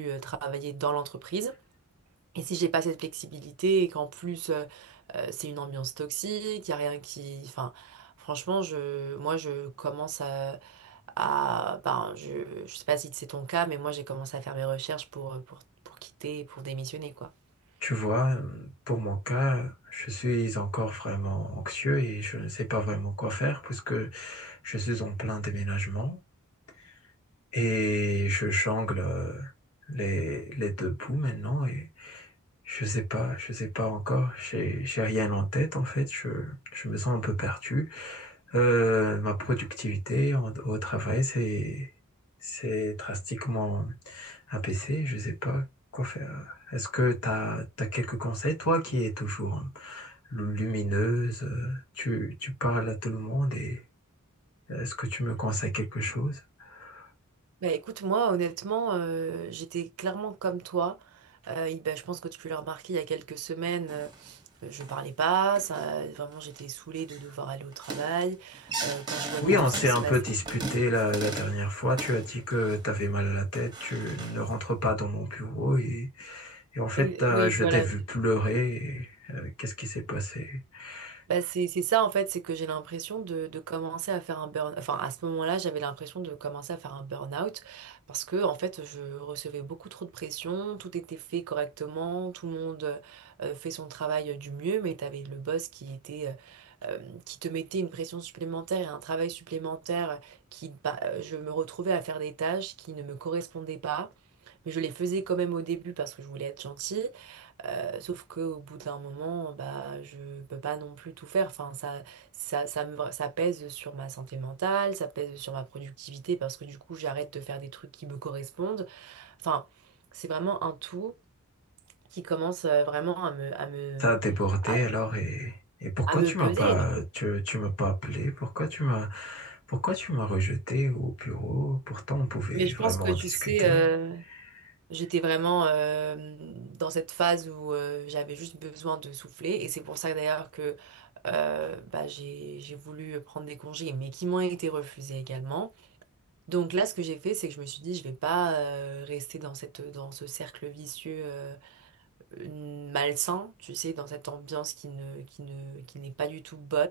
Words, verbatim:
euh, travailler dans l'entreprise. Et si j'ai pas cette flexibilité et qu'en plus euh, euh, c'est une ambiance toxique, il n'y a rien qui... Enfin, franchement, je, moi je commence à... à ben, je, je sais pas si c'est ton cas, mais moi j'ai commencé à faire mes recherches pour, pour, pour quitter, pour démissionner, quoi. Tu vois, pour mon cas, je suis encore vraiment anxieux et je ne sais pas vraiment quoi faire puisque je suis en plein déménagement et je jongle euh, les, les deux bouts maintenant et je sais pas, je sais pas encore, j'ai, j'ai rien en tête en fait, je, je me sens un peu perdu. Euh, ma productivité en- au travail, c'est, c'est drastiquement abaissé, je sais pas quoi faire. Est-ce que t'as, t'as quelques conseils, toi qui es toujours lumineuse, euh, tu, tu parles à tout le monde et est-ce que tu me conseilles quelque chose? Bah écoute, moi honnêtement, euh, j'étais clairement comme toi. Euh, et bah, je pense que tu l'as remarqué il y a quelques semaines, euh, je parlais pas, ça, vraiment j'étais saoulée de devoir aller au travail. Euh, quand je voyais Oui, tout on ce qui s'est un se peu passe. disputé la, la dernière fois. Tu as dit que tu avais mal à la tête, tu ne rentres pas dans mon bureau et, et en fait, Oui, euh, oui, je t'ai voilà. vu pleurer. Et, euh, qu'est-ce qui s'est passé? Bah, c'est c'est ça en fait, c'est que j'ai l'impression de, de commencer à faire un burn. Enfin, à ce moment-là, j'avais l'impression de commencer à faire un burn-out parce que en fait, je recevais beaucoup trop de pression, tout était fait correctement, tout le monde euh, fait son travail du mieux, mais tu avais le boss qui était euh, euh, qui te mettait une pression supplémentaire et un travail supplémentaire qui bah, euh, je me retrouvais à faire des tâches qui ne me correspondaient pas, mais je les faisais quand même au début parce que je voulais être gentille. Euh, sauf qu'au bout d'un moment, bah, je peux pas non plus tout faire. Enfin, ça, ça, ça, me- ça pèse sur ma santé mentale, ça pèse sur ma productivité parce que du coup, j'arrête de faire des trucs qui me correspondent. Enfin, c'est vraiment un tout qui commence euh, vraiment à me, à Ça a me, débordé à, alors et, et à pourquoi me tu m'as peser. pas, tu, tu m'as pas appelé? Pourquoi tu m'as, pourquoi tu m'as rejeté au bureau? Pourtant, on Mais pouvait je pense vraiment que en tu sais, discuter. euh, j'étais vraiment euh, dans cette phase où euh, j'avais juste besoin de souffler et c'est pour ça d'ailleurs que euh, bah, j'ai, j'ai voulu prendre des congés mais qui m'ont été refusés également. Donc là, ce que j'ai fait, c'est que je me suis dit, je vais pas euh, rester dans cette, dans ce cercle vicieux euh, malsain, tu sais, dans cette ambiance qui ne, qui ne, qui n'est pas du tout bonne.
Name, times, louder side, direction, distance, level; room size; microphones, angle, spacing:
voice 1, 0.0-1.5 2.3-17.3 57.6-69.5 70.0-70.1 77.0-77.9 81.3-104.1 104.5-119.7 120.1-121.1 122.1-124.2 124.7-124.8 126.1-127.0 132.5-134.2 134.9-145.7 146.5-151.9 152.3-156.9, right 6 dB, 85° right, 0.4 m, -32 dB
voice 2, 17.8-26.2 26.8-26.9 27.5-29.5 29.9-32.3 32.6-41.9 42.4-45.6 45.9-53.8 54.7-57.1 69.4-81.2 124.0-133.9 134.5-134.7, equal, 90° left, 1.1 m, -29 dB
sound 1, 63.9-64.3 64.8-65.0 65.6-65.9 66.3-66.6 67.0-67.3 67.7-71.6 71.9-73.0 73.5-74.5, right 3 dB, 20° right, 0.8 m, -38 dB
3.6 x 2.4 x 2.7 m
head